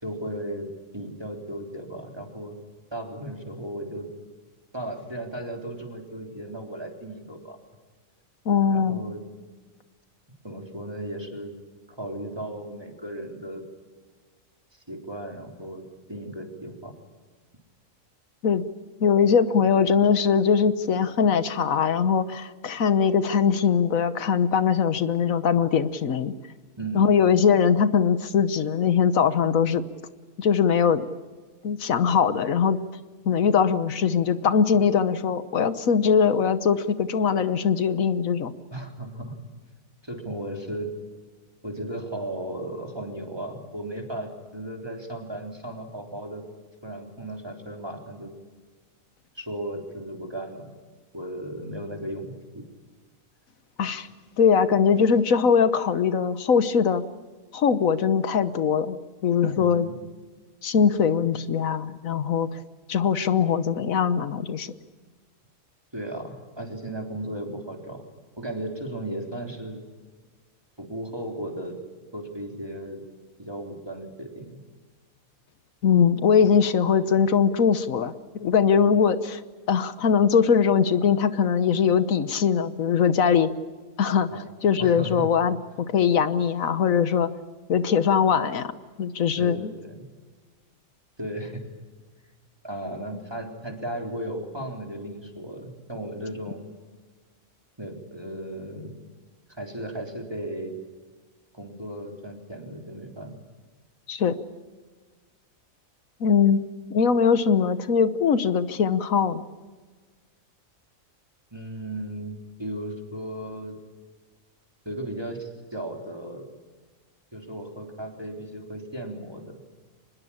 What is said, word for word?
就会比较纠结吧。然后大部分时候我就，啊，既然大家都这么纠结，那我来定一个吧。然哦，后怎么说呢，也是考虑到每个人的习惯，然后定一个计划。对，有一些朋友真的是就是提前喝奶茶，然后看那个餐厅都要看半个小时的那种大众点评。然后嗯有一些人他可能辞职的那天早上都是就是没有想好的，然后可能遇到什么事情就当机立断的说我要辞职，我要做出一个重大的人生决定这种。这种我是我觉得好好牛啊，我没法觉得在上班上的好好的，突然碰到啥事儿马上就说辞职不干了，我没有那个勇气。唉，对呀，感觉就是之后要考虑的后续的后果真的太多了，比如说薪水问题啊，然后之后生活怎么样啊，就是。对啊，而且现在工作也不好找，我感觉这种也算是不顾后果的做出一些比较武断的决定。嗯，我已经学会尊重祝福了。我感觉如果啊、他能做出这种决定，他可能也是有底气的。比如说家里啊，就是说我啊我可以养你啊，或者说有铁饭碗呀，只是对对对对，啊，那他他家如果有矿，那就另说了。像我们这种，那呃，还是还是得工作赚钱的，就没办法。是嗯，你有没有什么特别固执的偏好呢？嗯，比如说有一个比较小的，就是我喝咖啡必须喝现磨的，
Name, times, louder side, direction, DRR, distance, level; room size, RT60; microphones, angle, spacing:
voice 1, 0.0-0.7 0.9-2.6 2.9-4.1 4.7-7.6 8.7-9.2 10.4-11.5 11.9-13.6 14.7-15.8 16.1-16.9 26.8-27.2 38.7-39.3 40.0-40.9 41.6-46.4 46.8-48.3 49.3-50.7 51.1-52.6 59.6-60.0 65.9-68.0 68.4-69.8 70.8-71.8 72.1-73.0 73.4-74.6 84.3-85.3 89.4-90.1 91.2-91.6 92.6-96.7 97.8-98.9 99.5-100.7 101.5-103.3 111.5-113.8 114.9-116.5 117.3-119.6, right 1 dB, 20° right, 3 dB, 3.7 m, -35 dB
voice 2, 8.5-9.0 18.4-18.6 19.0-26.3 26.9-29.8 30.4-31.0 31.6-32.8 33.2-38.5 53.8-54.1 54.4-57.0 57.5-59.9 60.6-62.6 62.9-64.7 75.8-78.1 78.4-79.4 79.7-83.5 84.0-85.6 85.9-87.3 87.7-88.7 89.0-89.7 104.1-104.3 106.2-109.4, left 6 dB, 80° left, 13 dB, 1.5 m, -21 dB
25.0 x 21.5 x 8.6 m, 1.4 s
omnidirectional pair, 1.4 m